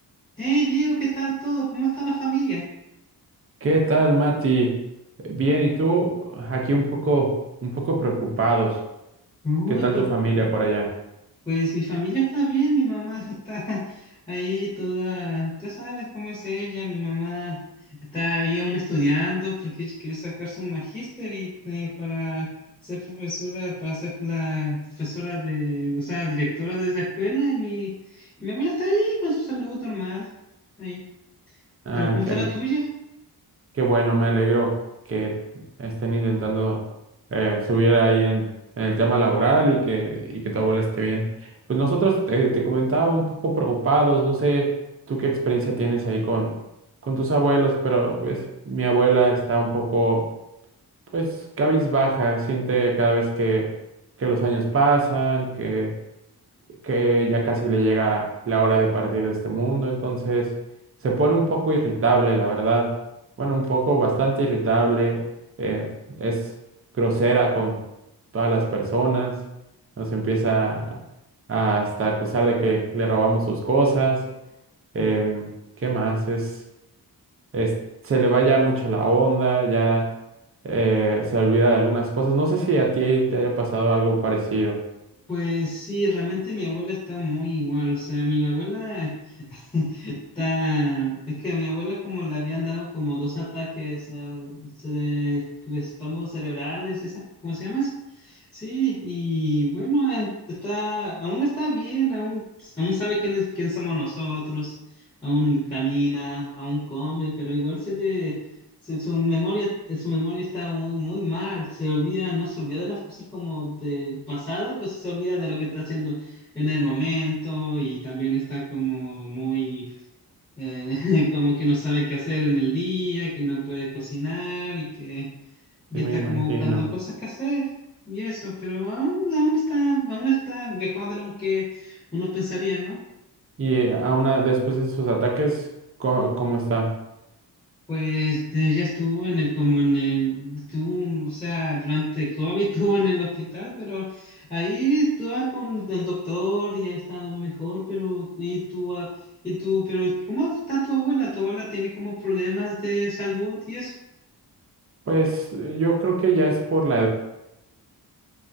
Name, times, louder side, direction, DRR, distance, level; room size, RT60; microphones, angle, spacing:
voice 1, 0.4-2.7 9.4-10.0 11.4-17.6 18.1-22.5 22.8-30.3 30.8-31.0 31.9-32.9 85.3-89.1 89.5-104.7 105.2-108.4 108.8-119.9 120.6-125.3 125.9-127.7 128.0-133.0 137.9-149.1 149.4-153.9, equal, 10° left, -9 dB, 1.0 m, -27 dB
voice 2, 3.6-4.8 5.2-8.8 9.7-10.9 31.9-32.5 33.7-34.8 35.1-35.3 35.8-36.8 37.3-38.5 38.8-41.3 41.7-44.7 45.1-46.5 47.0-50.3 51.1-53.7 54.2-55.9 56.8-60.5 61.0-63.0 63.4-65.2 65.6-65.9 66.2-66.5 67.0-67.8 68.3-69.4 70.0-70.9 71.5-74.3 74.9-75.5 75.8-76.5 77.5-77.8 78.0-80.1 80.6-84.8 125.9-126.8 133.6-135.7 136.0-136.9 155.1-157.1, right 3 dB, 35° right, 0 dB, 0.6 m, -22 dB
3.3 x 2.4 x 2.6 m, 0.88 s
wide cardioid pair, 105°, 40 cm